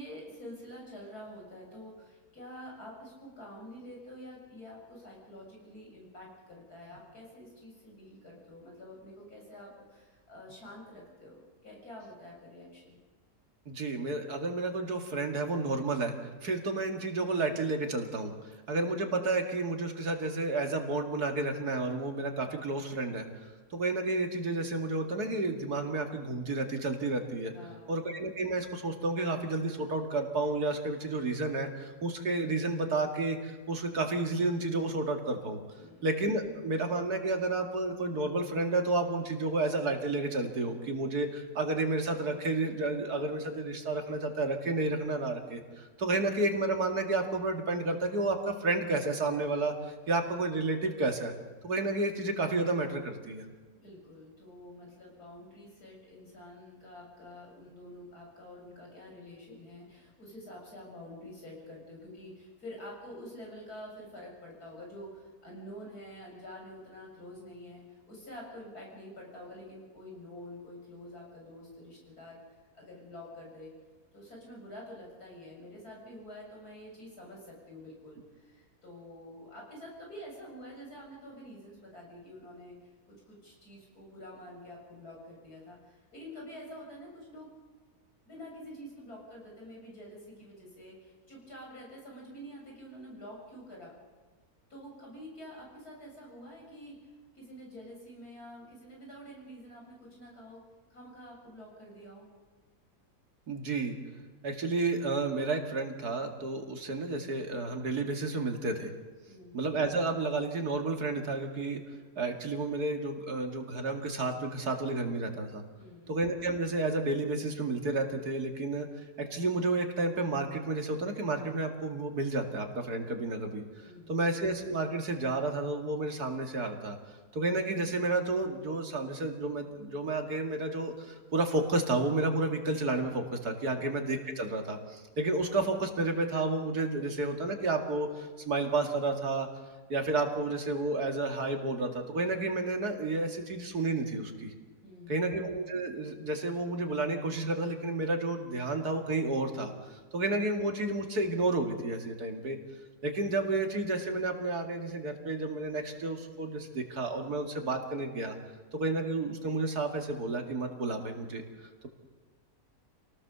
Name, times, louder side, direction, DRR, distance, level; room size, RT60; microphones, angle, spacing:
voice 1, 0.0-13.0 27.5-28.0 35.8-36.1 53.7-72.4 72.7-73.7 74.1-87.5 88.2-93.9 94.7-97.0 97.3-100.6 100.9-102.3 109.3-109.6 115.8-116.2 123.8-124.3 133.7-133.9 144.8-145.3, left 1 dB, 80° left, -1 dB, 8.0 m, -48 dB
voice 2, 13.7-16.2 16.4-18.3 18.7-23.3 23.7-27.5 27.9-35.6 36.0-51.3 51.6-53.5 103.5-104.0 104.4-108.9 109.5-111.8 112.2-115.6 116.1-118.9 119.2-123.6 124.1-127.0 127.3-139.5 139.9-144.5 145.1-152.6 153.0-158.4 158.7-161.9, right 2 dB, 90° right, 4 dB, 2.8 m, -31 dB
28.0 x 18.5 x 6.9 m, 1.4 s
omnidirectional pair, 1.6 m